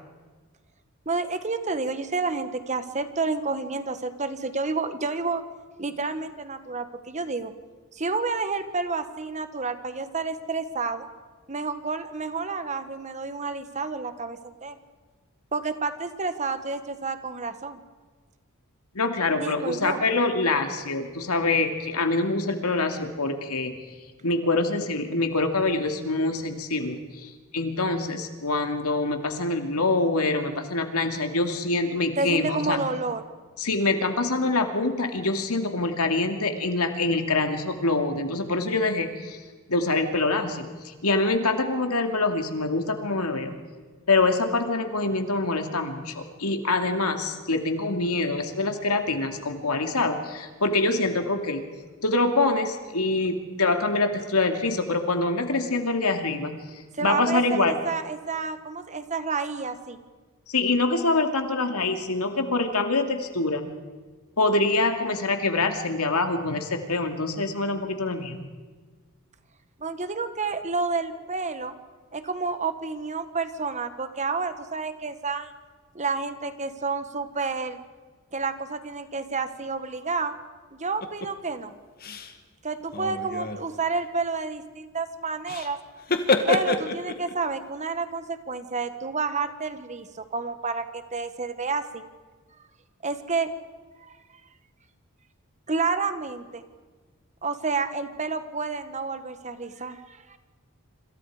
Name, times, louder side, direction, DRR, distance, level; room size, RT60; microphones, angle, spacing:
voice 1, 1.0-5.4 5.8-7.5 7.9-11.1 11.5-14.8 15.5-17.8 19.4-20.0 32.2-33.2 57.0-60.0 69.8-71.7 72.1-75.5 75.9-77.8 78.3-80.3 80.7-81.7 82.6-85.8 86.5-92.0 93.0-93.5 94.0-94.2 95.7-96.6 97.4-100.0 100.3-100.4, right 4 dB, 30° right, 10 dB, 1.4 m, -30 dB
voice 2, 18.9-23.8 24.2-32.8 33.6-39.4 39.7-43.5 44.1-51.6 52.0-57.8 60.5-63.6 64.4-68.5, left 3 dB, 85° left, 6 dB, 2.5 m, -25 dB
sound 1, 81.0-81.3 82.0-82.4 82.8-83.6 85.5-85.7 86.0-87.3, left 3 dB, 45° left, 1.8 m, -26 dB
27.0 x 26.5 x 5.0 m, 1.4 s
head